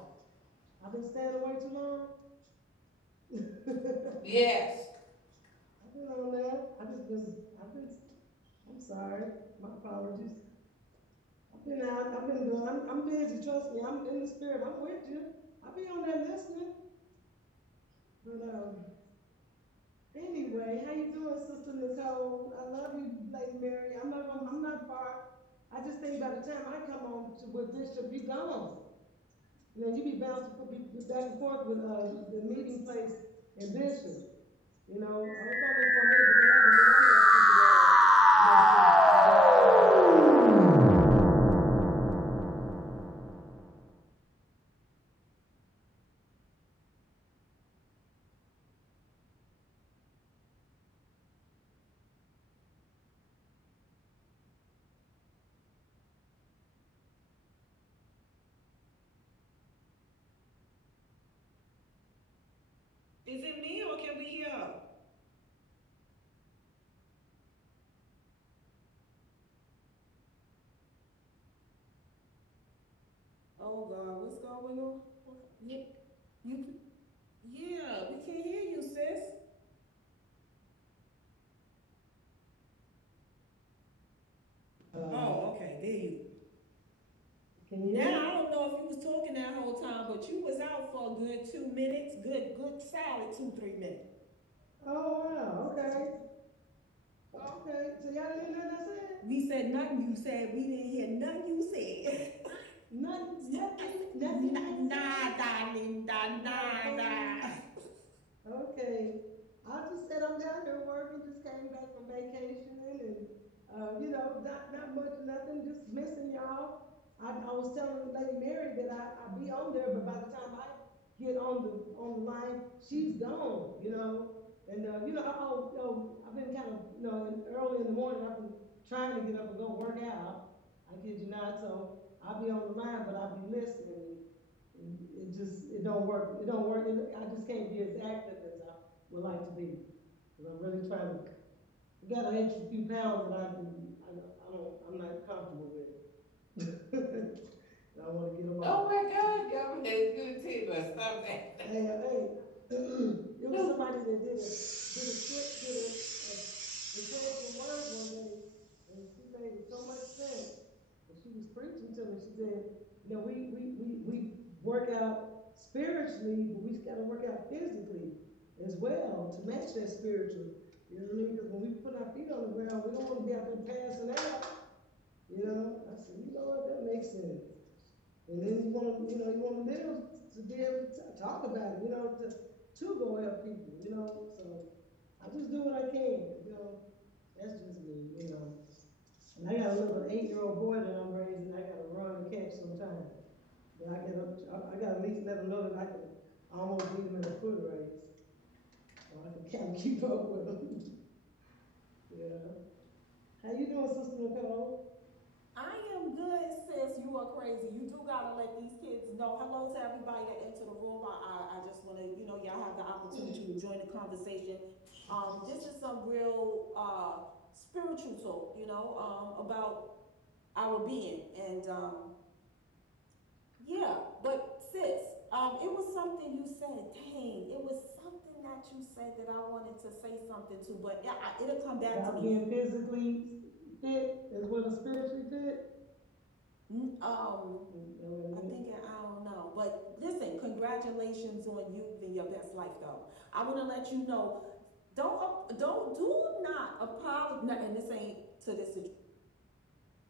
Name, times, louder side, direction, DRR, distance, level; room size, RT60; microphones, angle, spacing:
voice 1, 0.8-2.1 3.3-4.3 5.8-7.9 8.6-9.3 9.6-10.3 11.5-15.3 15.6-16.7 18.2-18.9 20.1-25.2 25.7-28.8 29.7-33.2 33.6-34.2 34.9-37.9 38.4-40.2 84.9-85.3 87.7-88.2 94.8-96.2 97.3-99.2 102.9-105.3 106.4-107.4 108.4-109.1 109.6-113.3 113.7-116.7 117.2-120.7 121.2-124.2 124.7-128.5 128.9-130.4 130.9-131.8 132.2-134.2 134.7-138.7 139.1-139.8 140.4-141.2 142.0-146.0 146.6-147.3 147.9-148.9 151.6-152.3 152.7-158.4 158.9-160.5 161.2-162.6 163.0-165.2 165.6-168.1 168.6-170.5 170.9-174.6 175.3-177.4 178.3-180.0 180.3-182.3 182.8-184.6 185.2-186.8 187.4-188.5 189.4-193.1 193.8-196.1 196.5-198.0 199.0-200.9 202.1-202.6 203.4-204.7 213.1-213.4 231.9-235.6 237.7-238.6, equal, 45° right, -1 dB, 2.1 m, -38 dB
voice 2, 4.2-4.7 148.6-151.4 153.5-153.7, equal, 30° left, -5 dB, 3.5 m, -31 dB
sound 1, 35.4-43.3, equal, ahead, 0.6 m, -21 dB
voice 3, 63.3-64.8 73.6-74.9 75.6-75.8 76.4-76.6 77.4-79.2 85.1-86.2 87.8-94.0 99.2-102.7 103.8-103.9 104.3-107.9 205.5-214.6 215.1-217.2 217.7-219.8 220.5-222.1 223.6-224.4 224.7-225.0 225.3-232.2 236.7-237.7 238.3-244.4 245.0-248.1 248.4-248.9, right 1 dB, 85° right, 2 dB, 1.6 m, -37 dB
12.5 x 6.9 x 4.0 m, 0.91 s
head